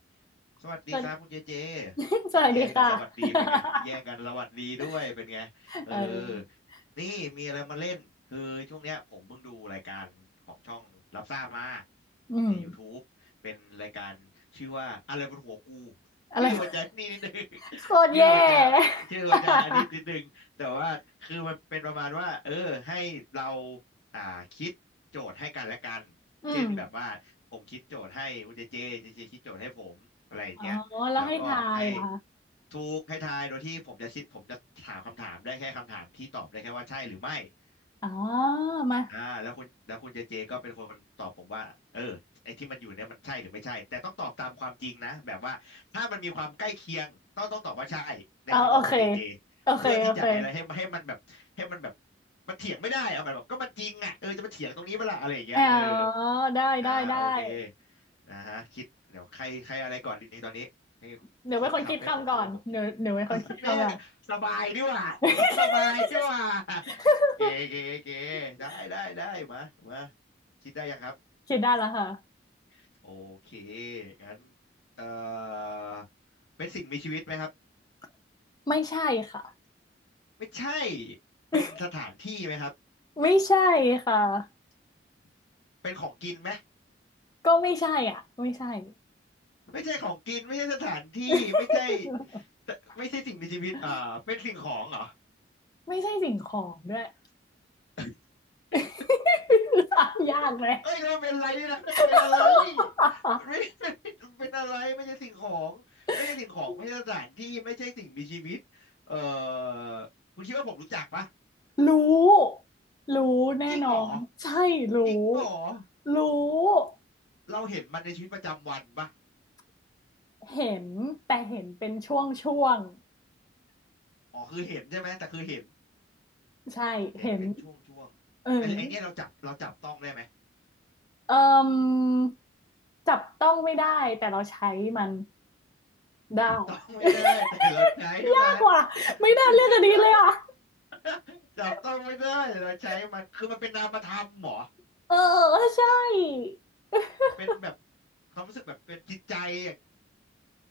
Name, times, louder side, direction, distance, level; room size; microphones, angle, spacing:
voice 1, 0.6-1.9 2.3-6.4 7.0-10.1 10.6-11.8 12.5-13.0 13.4-14.3 14.5-15.9 16.4-18.8 19.1-23.8 24.1-24.7 25.1-26.1 26.5-27.2 27.5-30.0 30.3-30.8 31.2-32.0 32.7-34.4 34.8-37.5 39.1-42.2 42.4-49.3 49.8-51.9 52.6-56.0 56.8-57.7 58.3-58.8 59.1-60.7 61.0-61.2 61.8-62.5 63.3-65.2 65.5-67.1 67.4-70.1 70.7-71.1 73.0-74.5 75.0-76.0 76.6-77.5 80.5-81.2 81.5-82.7 85.8-86.6 89.7-92.1 92.7-95.1 98.0-98.1 100.8-102.8 103.1-103.9 104.2-110.1 110.4-111.3 113.7-114.2 115.0-115.8 117.5-119.1 124.3-125.6 127.2-127.3 127.6-128.1 128.6-130.3 136.4-138.6 139.4-140.0 141.0-144.7 147.4-147.7 148.4-149.7, left 2 dB, 80° left, 1.2 m, -35 dB
voice 2, 2.0-3.9 4.8-4.9 5.7-6.4 12.3-12.8 16.3-16.6 17.9-19.0 19.3-19.8 26.4-26.8 30.6-32.2 38.0-39.1 48.5-49.2 49.7-50.4 55.5-57.6 61.4-64.0 65.2-66.1 67.0-67.5 71.5-72.2 78.7-79.4 81.5-81.7 83.2-84.4 87.4-88.9 91.3-92.2 95.9-97.1 98.7-100.8 101.9-103.4 106.1-106.3 111.8-112.6 113.1-115.5 116.1-116.9 120.5-122.9 126.7-127.5 128.5-128.9 131.3-132.3 133.1-135.2 136.3-136.7 137.0-137.9 138.2-140.4 141.7-141.8 142.9-143.0 145.1-146.5 146.9-147.4, left 2 dB, 20° left, 0.4 m, -24 dB
3.8 x 2.3 x 2.3 m
head